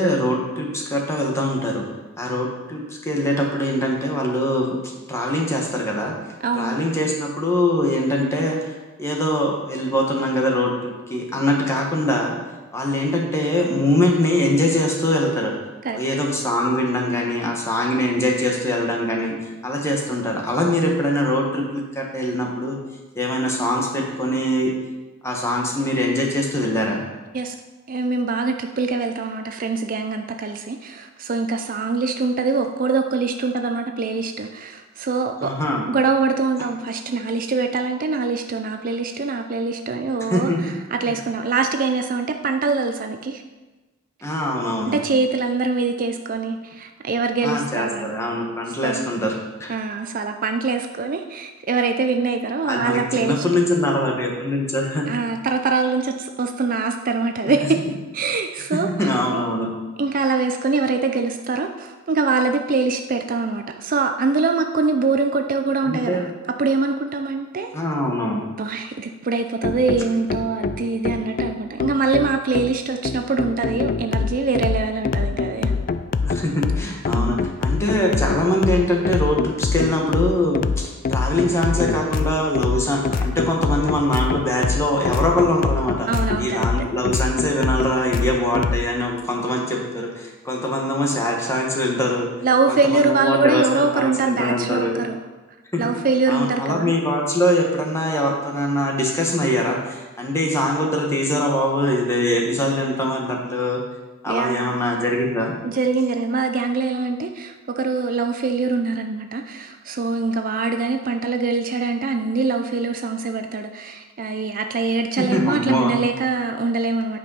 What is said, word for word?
Road trips గట్టా వెళ్తా ఉంటారు. ఆ రోడ్ ట్రిప్స్‌కెళ్ళేటప్పుడు ఏంటంటే వాళ్ళు ట్రావెలింగ్ చేస్తారు గదా! అవును. ట్రావెలింగ్ చేసినప్పుడు ఏంటంటే ఏదో వెళ్ళిపోతున్నాం గదా! రోడ్ ట్రిప్‌కి అన్నట్టు కాకుండా వాళ్ళేంటంటే మూవ్‌మెంట్‌ని ఎంజాయ్ చేస్తూ వెళ్తారు. కరెక్ట్. ఏదో ఒక సాంగ్ వినడం గానీ, ఆ సాంగ్‌ని ఎంజాయ్ చేస్తూ వెళ్ళడం గానీ అలా చేస్తుంటారు. అలా మీరెప్పుడైనా రోడ్ ట్రిప్‌లకి గట్టా ఎళ్ళినప్పుడు ఏమైనా సాంగ్స్ పెట్టుకొని ఆ సాంగ్స్‌ని మీరు ఎంజాయ్ చేస్తూ వెళ్లారా? యెస్. ఆహ్, మేము బాగా ట్రిప్పులకే వెళ్తామనమాట ఫ్రెండ్స్ గ్యాంగ్ అంతా కలిసి. సో, ఇంకా సాంగ్ లిస్ట్ ఉంటది. ఒక్కోడిది ఒక్కో లిస్ట్ ఉంటదనమాట ప్లే లిస్ట్. సో, ఒ ఆహా! గొడవ పడుతూ ఉంటాం. ఫస్ట్ నా లిస్ట్ పెట్టాలంటే నా లిస్టు, నా ప్లే లిస్టు, నా ప్లే లిస్టు అని ఓ అట్లా యేసుకుంటాం. లాస్ట్‌కి ఏం చేస్తామంటే పంటలు తెలుసా నీకి? ఆ! అవునవును. అంటే చేతులందరూ మీదకేసుకొని ఎవరు ఆ! గెలుస్తారో చేస్తారు. అవును. సో పంటలేసుకుంటారు. ఆ! సో, అలా పంటలేసుకొని ఎవరైతే విన్ అయితారో అది వాళ్ళ మీకు ప్లే చిన్నప్పటి లిస్ట్. నుంచి ఉన్న అలవాటు ఎప్పటినుంచో? ఆ! తరతరాల నుంచి వస్ వస్తున్న ఆస్తనమాట అది. సో, అవునవును. ఇంకా అలా వేసుకొని ఎవరైతే గెలుస్తారో ఇంకా వాళ్ళది ప్లే లిస్ట్ పెడతామనమాట. సో, అందులో మాకు కొన్ని బోరింగ్ కొట్టేవి కూడా ఉంటాయి అంటే గదా! అప్పుడేమనుకుంటామంటే, ఆ! అవునవును. అబ్బా! ఇది ఎప్పుడైపోతదో ఏంటో అది ఇది అన్నట్టు అనుకుంటా. ఇంక మళ్ళీ మా ప్లే లిస్ట్ వచ్చినప్పుడు ఉంటది. ఎనర్జీ వేరే లెవెల్ ఉంటదింక అది. అవును. అంటే చాలామందేంటంటే రోడ్ ట్రిప్స్‌కెళ్ళినప్పుడు ట్రావెలింగ్ సాంగ్సే కాకుండా లవ్ సాంగ్ అంటే కొంతమంది మన దాంట్లో బ్యాచ్‌లో ఎవరో ఒకళ్ళు ఉంటారనమాట. ఈ అవునవును. లాంగ్ కరెక్టే. లవ్ సాంగ్సే వినాలిరా ఇయ్యే బావుంటాయి అని కొంతమంది చెప్తారు. కొంతమందేమో సాడ్ సాంగ్స్ వింటారు. లవ్ ఫెయిల్యూర్ కొంతమందేమో వాళ్ళు గూడా ఎవరో డివోషనల్ సాంగ్స్ ఒకరుంటారు బ్యాచ్‌లో వింటారంటారు. ఒకరు. లవ్ ఫెయిల్యూర్ అవును. ఉంటారు అలా కదా! మీ బాక్స్‌లో ఎప్పుడన్నా ఎవరితోనన్నా డిస్కషన్ అయ్యారా? అంటే ఈ సాంగ్ వద్దురా తీసేరా బాబు! ఇది ఎన్ని సార్లు వింటాం అన్నట్టు అలా యాహ్! ఏమన్నా జరిగిందా? జరిగింది. జరిగింది. మా గ్యాంగ్‌లో ఎలా అంటే ఒకరు లవ్ ఫెయిల్యూర్ ఉన్నారనమాట. సో, ఇంక వాడు గాని పంటలో గెలిచాడంటే అన్నీ లవ్ ఫెయిల్యూర్ సాంగ్సే పెడతాడు. ఆహ్, ఈ అట్లా ఏడ్చలేము, అట్లా అమ్మో! వినలేక ఉండలేమనమాట.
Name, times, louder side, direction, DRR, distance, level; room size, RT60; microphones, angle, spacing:
voice 1, 0.0-1.8 2.2-6.1 6.5-12.4 12.7-15.5 15.9-19.3 19.6-22.8 23.1-24.7 25.2-27.0 35.4-35.9 40.3-40.6 44.2-45.0 47.4-49.3 49.6-49.7 52.6-55.1 57.4-57.5 58.7-59.7 65.8-66.3 67.7-68.4 76.2-86.1 86.4-92.3 92.7-95.0 95.7-95.8 96.3-103.8 104.2-105.5 115.2-115.9, left 1 dB, 15° left, 0 dB, 1.4 m, -22 dB
voice 2, 6.4-6.8 15.8-16.0 27.3-27.5 27.9-35.5 35.9-40.5 40.9-43.4 44.9-48.2 48.8-49.0 49.7-53.4 55.1-57.8 58.1-59.4 60.0-66.3 66.6-67.7 68.4-75.7 77.1-77.4 86.1-86.7 92.4-95.2 95.8-96.9 104.3-104.7 105.6-117.2, right 4 dB, 40° right, 6 dB, 0.5 m, -23 dB
sound 1, 69.6-88.8, left 4 dB, 40° left, 0.3 m, -24 dB
9.4 x 5.3 x 5.5 m, 1.2 s
head